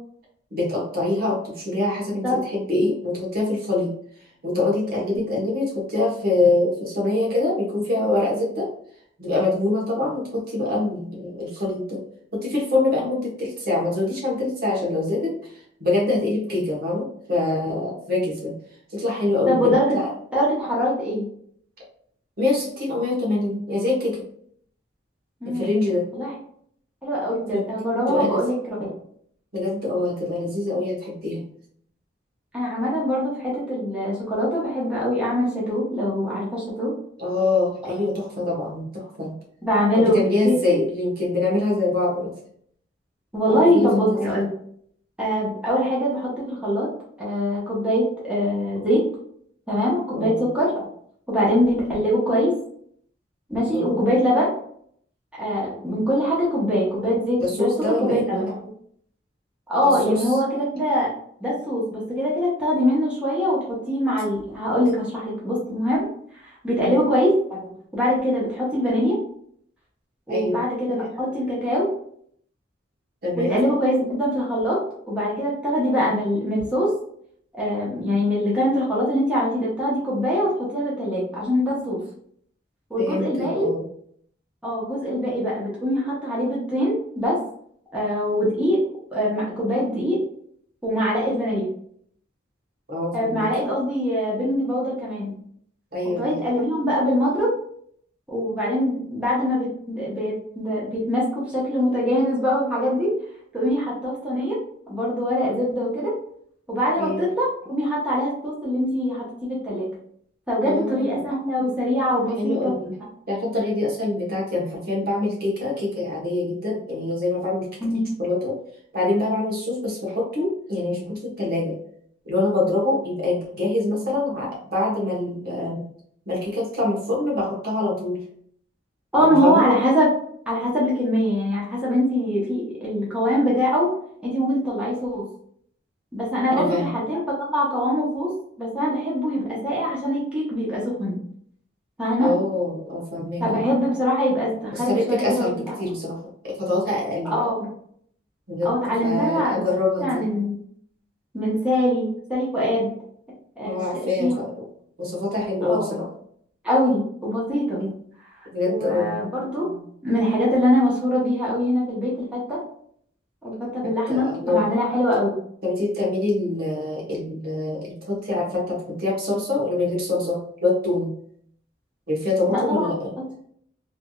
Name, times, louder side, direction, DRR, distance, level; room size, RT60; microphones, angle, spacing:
voice 1, 0.5-3.9 4.4-8.7 9.2-12.0 12.3-15.3 15.8-18.5 18.9-20.1 22.4-24.3 25.4-26.1 27.5-27.6 28.1-28.4 29.5-31.4 37.2-39.3 40.0-42.3 43.5-44.2 50.1-50.5 53.7-54.0 57.4-58.2 59.8-60.2 66.8-67.0 70.3-70.6 73.2-73.6 83.0-83.9 92.9-93.5 95.9-96.4 107.0-107.3 110.6-111.2 112.4-112.9 113.3-117.7 118.2-118.5 118.9-121.8 122.2-125.8 126.3-128.2 129.2-129.6 136.5-137.0 142.2-143.6 144.7-146.2 146.4-147.3 148.5-150.2 153.6-154.6 155.0-156.1 157.8-157.9 158.5-159.2 164.1-164.7 165.6-171.1 172.1-173.1, left 2 dB, 50° right, -3 dB, 1.1 m, -25 dB
voice 2, 19.5-20.0 20.3-21.3 25.4-25.8 26.2-26.3 27.0-28.7 32.5-36.9 37.9-38.0 39.6-40.2 40.4-40.6 43.3-44.5 45.2-46.9 47.2-49.0 49.7-50.9 51.3-52.5 53.5-54.5 55.3-58.5 59.7-61.1 61.4-66.1 66.6-69.2 70.3-71.9 73.4-74.8 75.1-76.9 77.5-82.0 82.9-83.7 84.6-87.4 87.9-88.8 89.1-90.2 90.8-91.7 93.1-95.3 96.2-97.5 98.3-103.1 103.5-104.6 104.9-106.1 106.7-109.9 110.5-112.7 117.8-118.1 129.1-130.1 130.5-133.9 134.2-135.2 136.1-137.2 137.5-138.3 138.6-141.2 142.0-142.3 143.4-145.5 147.2-147.7 148.6-149.7 150.0-150.6 151.3-152.9 153.6-154.4 155.6-155.9 156.6-157.8 158.7-162.6 163.4-165.4 172.5-172.9, equal, 5° right, -7 dB, 0.9 m, -23 dB
3.3 x 2.7 x 2.3 m, 0.63 s
head